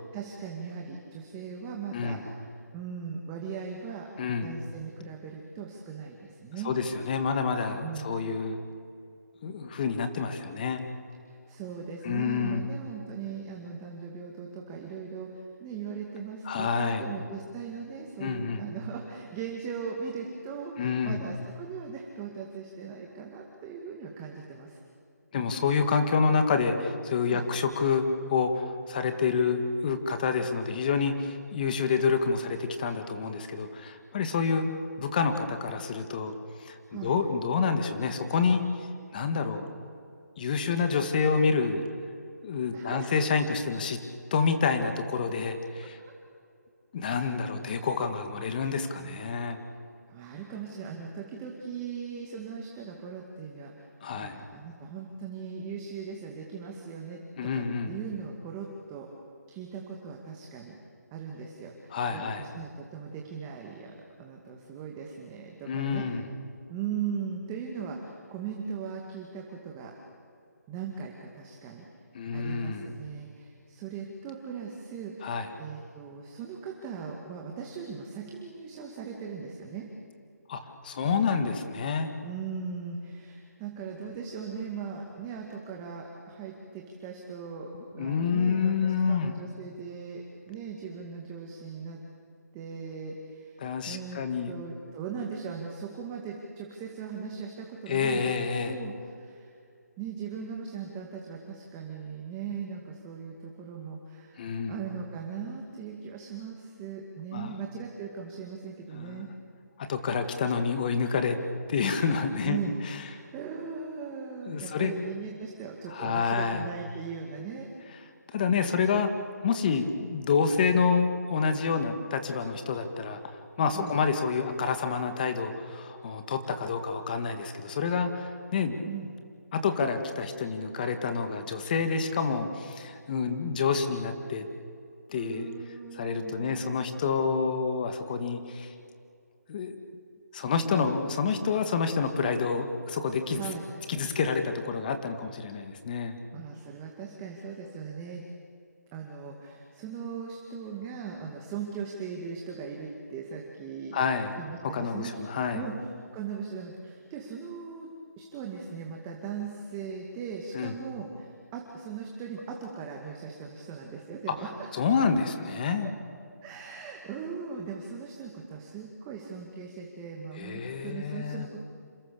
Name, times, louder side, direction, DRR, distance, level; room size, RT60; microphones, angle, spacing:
voice 1, 0.0-4.1 4.4-6.7 7.8-8.1 11.3-24.8 27.3-27.5 36.9-37.2 42.7-43.3 49.7-49.8 50.1-53.9 54.2-59.1 59.5-60.8 61.1-66.1 66.7-70.0 70.7-71.9 72.3-79.9 82.2-92.0 92.5-93.6 93.9-94.2 94.5-98.3 98.6-99.6 100.0-109.3 112.4-112.7 113.1-117.7 123.7-124.0 128.8-129.1 135.1-136.6 143.3-143.6 146.3-148.2 148.9-155.2 155.5-164.7 166.4-171.6, right 6 dB, 15° right, 0 dB, 2.1 m, -39 dB
voice 2, 1.9-2.2 4.2-4.5 6.6-8.6 9.4-10.8 12.0-12.6 16.5-17.0 18.2-18.7 20.8-21.2 25.3-34.7 35.0-36.3 36.6-38.9 39.1-39.7 40.4-41.8 42.4-44.0 44.3-46.0 46.9-49.6 54.0-54.4 57.4-57.9 61.9-62.4 65.7-66.3 72.1-72.9 75.2-75.5 80.5-82.1 87.7-89.3 93.6-94.5 97.9-98.8 104.4-104.8 107.3-107.6 108.9-109.3 109.8-111.4 111.7-112.6 112.8-113.0 114.5-114.9 115.9-116.6 118.3-119.1 119.4-128.8 129.5-134.5 135.1-135.5 135.9-138.7 139.5-139.7 140.3-143.4 143.9-146.2 153.9-154.3 154.6-155.6 160.5-160.7 164.7-165.9 170.4-171.5, left 5 dB, 30° left, 7 dB, 2.1 m, -28 dB
28.0 x 27.0 x 7.0 m, 2.4 s
figure-of-eight pair, 165°, 9 cm